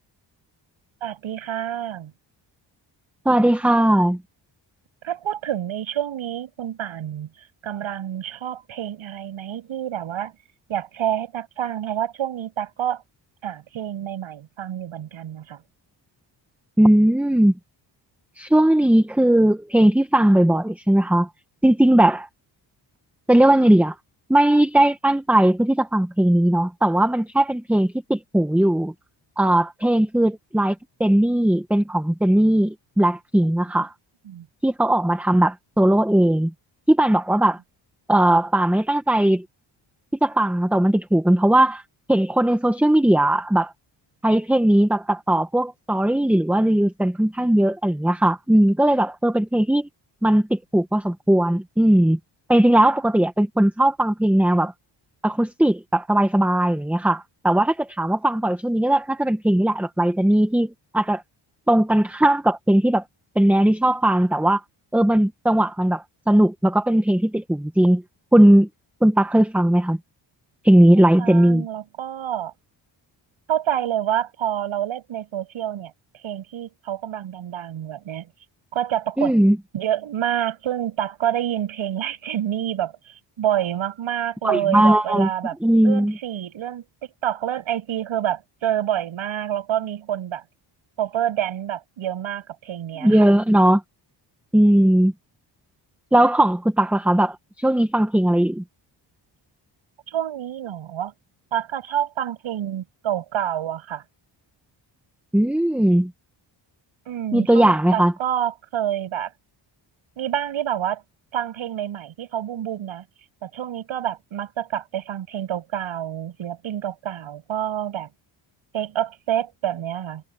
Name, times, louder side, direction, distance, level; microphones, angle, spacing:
voice 1, 1.0-2.1 5.0-10.3 10.7-13.0 13.4-15.6 34.3-34.5 71.0-72.5 73.5-78.3 78.7-79.3 79.7-85.6 85.8-86.8 87.2-90.4 91.0-93.3 100.1-101.1 101.5-104.0 107.1-109.3 110.2-111.0 111.3-113.0 113.4-118.1 118.7-120.2, right 11 dB, 85° right, 7.8 m, -28 dB
voice 2, 3.2-4.2 16.8-17.5 18.4-21.3 21.6-22.3 23.3-23.9 24.3-28.9 29.4-30.7 31.0-33.9 34.6-36.5 36.9-37.6 38.1-39.4 40.2-41.8 42.1-43.7 44.2-49.9 50.2-52.2 52.5-54.7 55.2-61.2 61.7-63.0 63.3-64.6 64.9-68.0 68.3-68.7 69.0-70.0 70.6-71.7 79.2-79.6 84.4-85.3 85.6-86.2 93.0-93.8 94.5-95.1 96.1-98.6 105.3-106.1 107.3-108.1, right 1 dB, 5° right, 1.4 m, -18 dB
wide cardioid pair, 145°, 46 cm